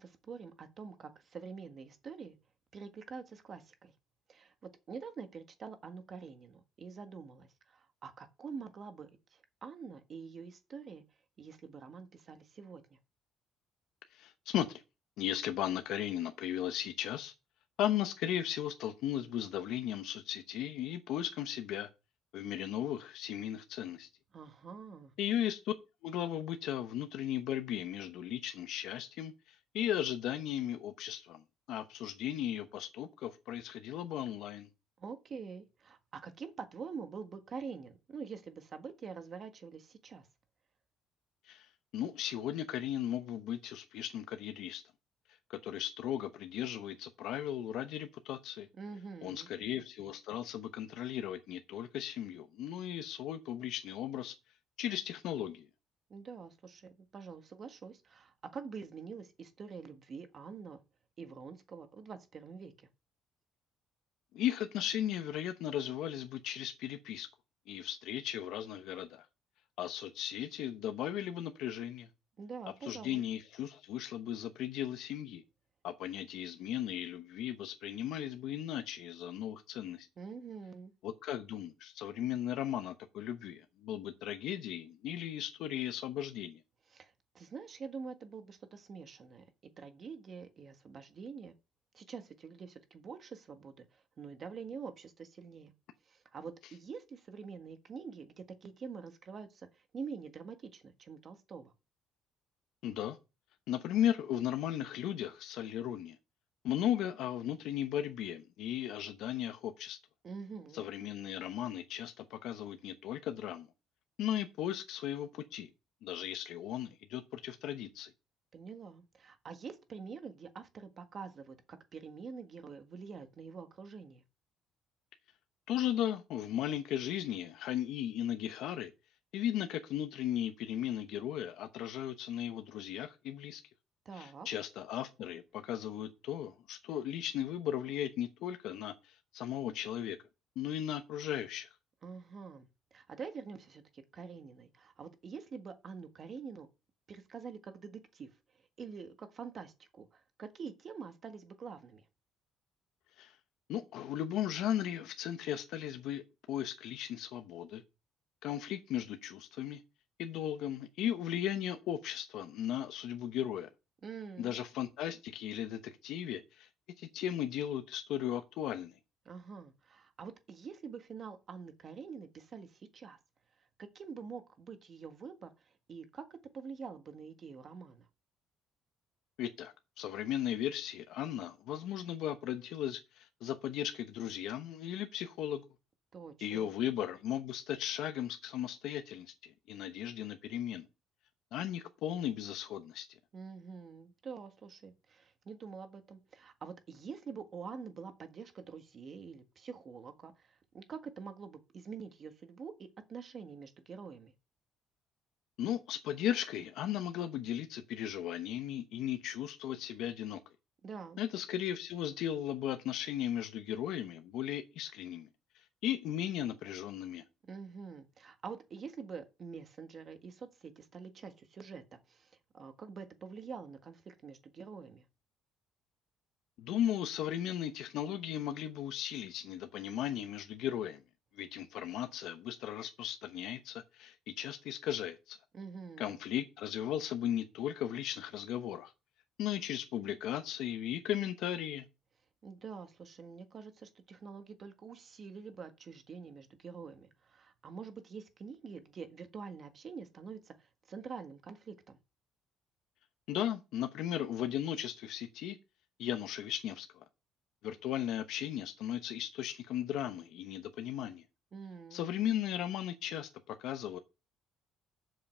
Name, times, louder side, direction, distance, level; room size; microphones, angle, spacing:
voice 1, 0.0-2.4 2.7-3.9 4.3-11.0 11.4-13.0 24.3-25.1 35.0-40.3 48.8-49.5 56.1-60.8 61.2-62.9 72.4-73.2 80.2-80.9 86.9-89.4 89.8-91.5 91.9-95.7 96.1-101.7 110.2-110.8 118.5-124.2 134.0-134.5 142.0-142.7 142.9-146.7 147.1-148.3 148.8-152.0 164.0-164.5 169.2-173.2 173.8-178.1 186.1-186.7 193.3-204.3 210.8-211.2 217.4-225.0 235.5-236.2 242.4-252.0 261.5-262.1, right 5 dB, 40° right, 1.5 m, -46 dB
voice 2, 14.1-14.8 15.2-17.3 17.8-21.9 22.3-24.1 25.2-25.7 26.0-31.4 31.7-34.7 41.4-41.7 41.9-44.8 45.6-48.7 49.2-54.3 54.8-55.7 64.3-67.3 67.7-69.3 69.8-72.1 72.8-75.4 75.8-80.1 81.0-86.6 102.8-103.2 103.7-106.2 106.6-110.0 110.7-113.7 114.2-115.7 116.0-118.1 125.7-128.9 129.3-133.6 134.1-140.2 140.6-141.7 153.2-153.3 153.7-156.2 156.5-157.8 158.4-159.8 160.2-163.7 164.4-166.7 167.0-169.0 179.4-185.6 186.4-190.9 191.5-193.1 205.6-210.4 211.2-215.3 215.5-217.2 226.6-231.0 231.3-235.4 236.0-238.9 239.4-241.9 253.3-255.6 256.0-257.0 257.6-261.2 261.9-264.0, left 11 dB, 80° left, 0.9 m, -36 dB
7.6 x 5.6 x 6.7 m
cardioid pair, 145°, 0 cm